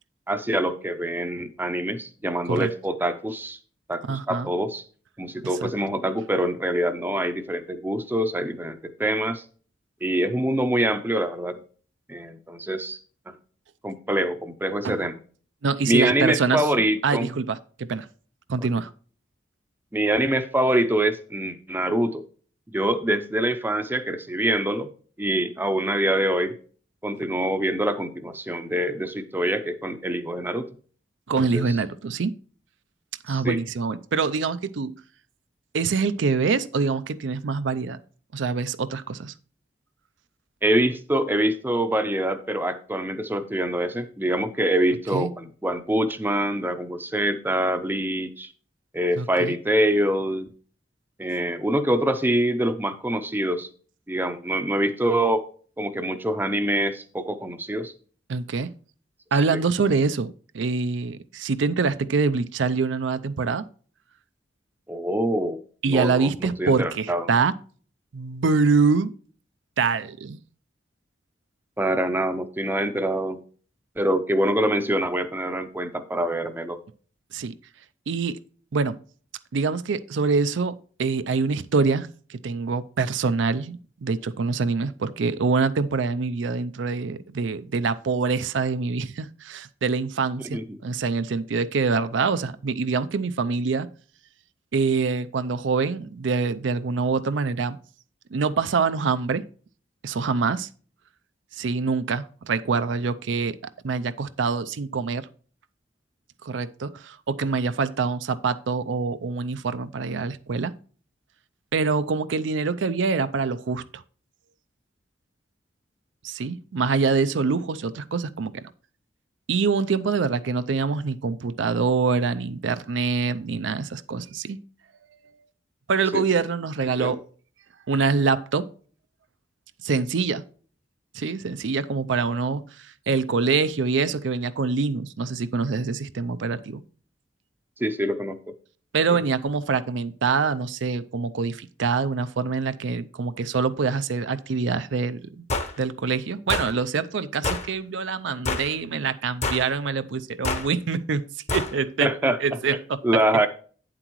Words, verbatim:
hacia los que ven animes, llamándoles Correcto. otakus, otakus a Ajá, todos, como si todos fuésemos exacto. otakus, pero en realidad no, hay diferentes gustos, hay diferentes temas, y es un mundo muy amplio, la verdad. Eh, entonces, ah, complejo, complejo ese tema. No, y si Mi las anime personas... Ay, favorito, disculpa, qué pena. Continúa. mi anime favorito es Naruto. Yo desde la infancia crecí viéndolo y aún a día de hoy continúo viendo la continuación de, de su historia, que es con el hijo de Naruto. Con el hijo de Entonces, Naruto, ¿sí? Ah, sí. buenísimo, bueno. Pero digamos que tú, ¿ese es el que ves o digamos que tienes más variedad? O sea, ves otras cosas. He visto, he visto variedad, pero actualmente solo estoy viendo ese. Digamos que he Ok, visto One, One Punch Man, Dragon Ball Z, Bleach, eh, ok. Fairy Tail, eh, uno que otro así de los más conocidos, digamos. No, no he visto como que muchos animes poco conocidos. Ok. Sí. Hablando sobre eso, eh, ¿sí te enteraste que de Bleach salió una nueva temporada? Oh, Y ya no, la no, no viste estoy porque interesado. está brutal. Para nada, no estoy nada enterado. Pero qué bueno que lo mencionas, voy a tenerlo en cuenta para vérmelo. Sí. Y bueno, digamos que sobre eso eh, hay una historia que tengo personal, de hecho, con los animes, porque hubo una temporada de mi vida dentro de, de, de la pobreza de mi vida, de la infancia, o sea, en el sentido de que de verdad, o sea, mi- digamos que mi familia eh, cuando joven, de, de alguna u otra manera, no pasábamos hambre, eso jamás, sí, nunca recuerdo yo que me haya costado sin comer, correcto, o que me haya faltado un zapato o un uniforme para ir a la escuela, pero como que el dinero que había era para lo justo, sí, más allá de eso, lujos y otras cosas, como que no. Y hubo un tiempo de verdad que no teníamos ni computadora, ni internet, ni nada de esas cosas, ¿sí? Pero el Sí, gobierno nos entiendo. regaló una laptop sencilla, ¿sí? Sencilla como para uno, el colegio y eso, que venía con Linux. No sé si conoces ese sistema operativo. Sí, sí, lo conozco. Pero Sí. venía como fragmentada, no sé, como codificada de una forma en la que como que solo podías hacer actividades del, del colegio. Bueno, lo cierto, el caso es que yo la mandé y me la cambiaron y me le pusieron Windows siete en ese La, momento.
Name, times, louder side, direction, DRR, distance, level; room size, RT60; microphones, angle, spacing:
voice 1, 0.3-3.6 3.9-4.8 5.2-9.4 10.0-11.6 12.1-13.0 13.3-13.4 13.8-15.1 15.9-17.3 19.9-22.2 22.7-24.9 25.2-26.6 27.0-30.7 31.5-31.8 33.3-33.6 40.6-48.5 48.9-50.5 51.2-53.7 54.1-55.4 55.8-57.9 59.5-59.6 64.9-67.3 71.8-73.4 74.0-76.8 90.5-90.8 126.1-126.2 127.0-127.2 137.8-138.4 152.0-152.4 153.0-153.5, right 1 dB, 10° right, 9 dB, 0.5 m, -25 dB
voice 2, 4.1-4.5 5.6-5.7 14.8-15.1 15.6-16.6 17.0-18.1 18.5-18.9 31.3-32.3 33.2-35.0 35.7-38.0 38.3-39.3 45.1-45.3 49.2-49.5 58.3-58.7 59.3-63.7 65.8-67.5 68.1-69.1 69.8-70.4 77.3-77.5 78.1-78.4 78.7-79.0 79.5-93.9 94.7-97.8 98.3-99.4 100.0-100.7 101.5-103.6 103.8-105.3 106.4-110.7 111.7-114.0 116.2-118.6 119.5-124.6 125.9-127.2 127.9-128.7 129.8-130.4 131.1-136.8 138.9-145.5 145.8-152.1 152.4-153.0, right 4 dB, 85° right, 13 dB, 0.5 m, -25 dB
sound 1, 145.5-145.7 146.5-146.7 147.4-147.7 148.5-148.7 149.4-149.7 150.4-150.7 151.5-151.7, left 3 dB, 35° left, 0.9 m, -26 dB
9.1 x 7.6 x 3.0 m, 0.42 s
head